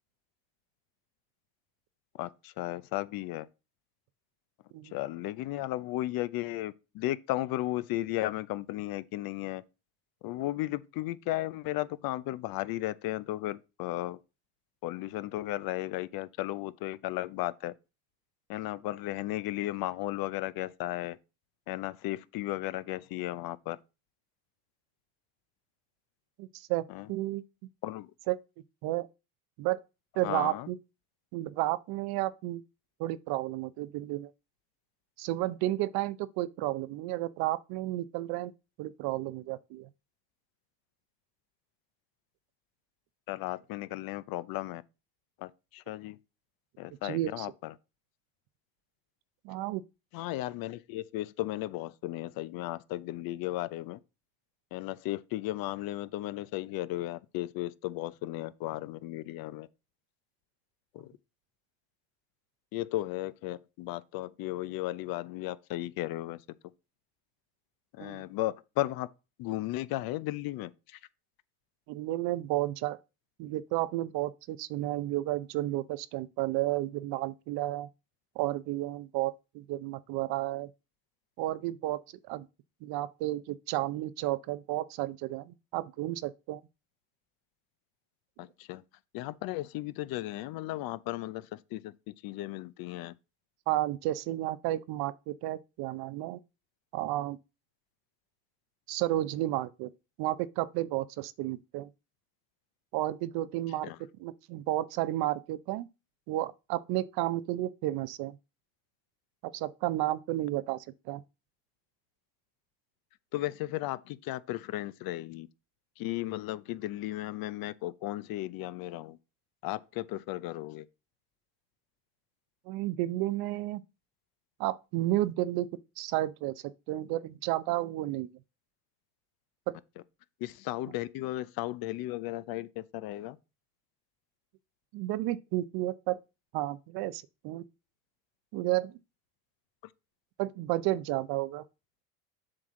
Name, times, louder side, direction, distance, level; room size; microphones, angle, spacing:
voice 1, 2.2-3.5 4.9-9.6 10.2-14.2 14.8-17.7 18.5-21.2 21.7-23.8 26.9-27.0 27.8-28.1 30.2-30.7 43.3-44.8 45.4-46.2 46.8-47.7 50.1-54.0 54.7-59.7 60.9-61.1 62.7-66.4 68.0-69.1 69.4-70.7 88.4-88.8 89.1-93.1 103.8-104.0 113.3-115.5 116.0-119.2 119.6-120.8 130.4-133.4, left 16 dB, 60° left, 0.7 m, -35 dB
voice 2, 26.4-27.4 28.3-28.4 28.8-29.1 29.6-29.8 30.2-30.8 31.3-32.6 33.0-34.3 35.2-38.5 38.8-39.9 47.0-47.5 49.4-49.8 68.0-68.2 71.9-73.0 73.4-77.9 78.4-80.7 81.4-82.0 82.3-82.5 82.8-86.6 93.7-96.4 96.9-97.4 98.9-99.9 100.2-101.9 102.9-103.9 104.2-105.9 106.3-108.4 109.4-110.8 111.1-111.2 122.7-123.8 124.6-125.7 126.0-128.3 129.7-129.8 134.9-136.2 136.5-137.6 138.5-139.0 140.4-141.6, right 16 dB, 65° right, 0.7 m, -32 dB
7.6 x 6.1 x 3.7 m
supercardioid pair, 90°, 41 cm